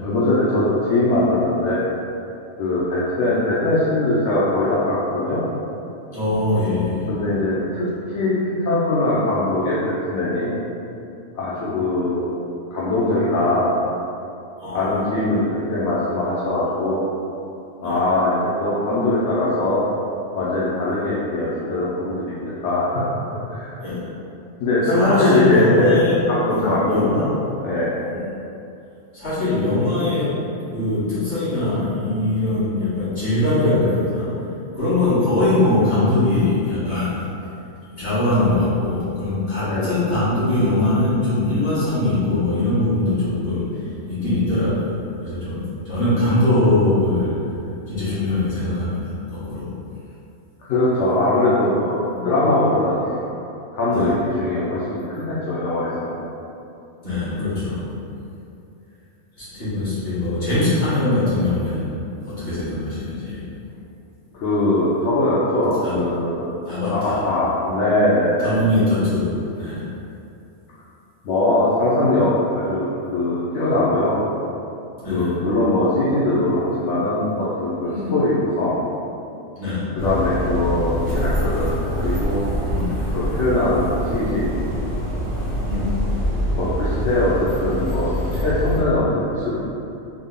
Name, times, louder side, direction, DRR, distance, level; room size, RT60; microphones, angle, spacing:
voice 1, 0.0-1.8 2.6-5.4 7.1-8.4 8.6-10.5 11.3-12.3 12.7-13.7 14.7-17.0 17.8-19.8 20.3-22.4 22.6-23.8 24.6-26.0 26.3-27.2 27.6-27.9 39.6-39.9 50.7-53.1 53.7-56.2 64.3-66.4 66.9-68.5 71.2-74.2 75.1-78.8 79.9-82.4 83.1-84.5 86.6-88.1 88.4-89.6, left 1 dB, 65° left, -9 dB, 0.9 m, -21 dB
voice 2, 6.1-7.1 14.6-14.8 17.8-18.0 23.8-24.0 24.9-27.2 28.1-28.3 29.1-30.4 30.7-34.3 34.7-37.2 38.0-43.8 44.1-47.3 47.9-49.7 52.1-52.2 53.9-54.1 57.0-58.0 59.4-61.9 62.2-63.5 65.8-66.0 66.7-67.2 68.4-69.9 75.0-75.3 77.9-78.1 79.6-80.0 82.6-82.9 85.7-85.8, left 2 dB, 35° left, -14 dB, 1.6 m, -22 dB
sound 1, 80.0-88.8, equal, 10° right, 0.8 m, -25 dB
3.6 x 2.1 x 3.5 m, 2.7 s
omnidirectional pair, 1.3 m